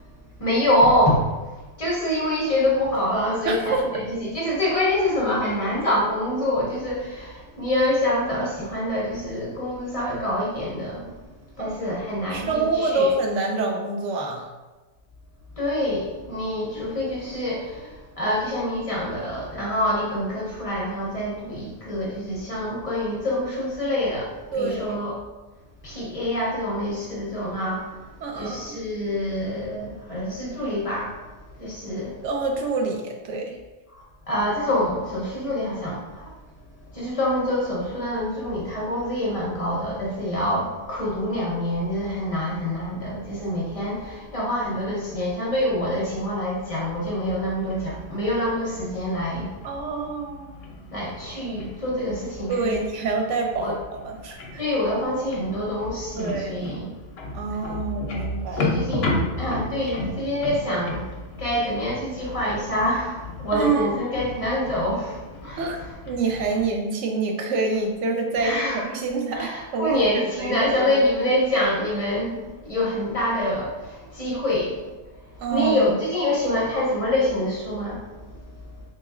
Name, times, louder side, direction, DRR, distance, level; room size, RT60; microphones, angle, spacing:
voice 1, 0.4-1.3 1.8-3.8 4.1-11.1 11.6-13.1 15.6-25.1 25.8-27.9 28.4-31.1 31.6-32.2 34.3-36.3 36.9-49.5 50.9-52.8 53.6-53.7 54.6-56.9 58.5-61.0 61.4-65.6 68.4-68.9 69.3-72.4 72.7-74.8 75.5-78.0 78.3-78.4, left 1 dB, 35° left, -6 dB, 0.7 m, -26 dB
voice 2, 3.4-3.8 11.6-11.7 12.3-14.5 24.5-25.0 28.2-28.7 32.2-33.5 49.6-50.5 52.5-54.6 56.2-56.7 57.3-58.7 63.5-64.0 65.6-65.8 66.1-70.9 75.4-75.9, right 3 dB, 90° right, 2 dB, 0.9 m, -26 dB
sound 1, 46.9-66.7, left 1 dB, 65° left, 0.8 m, -35 dB
3.7 x 3.0 x 2.4 m, 1.2 s
omnidirectional pair, 1.2 m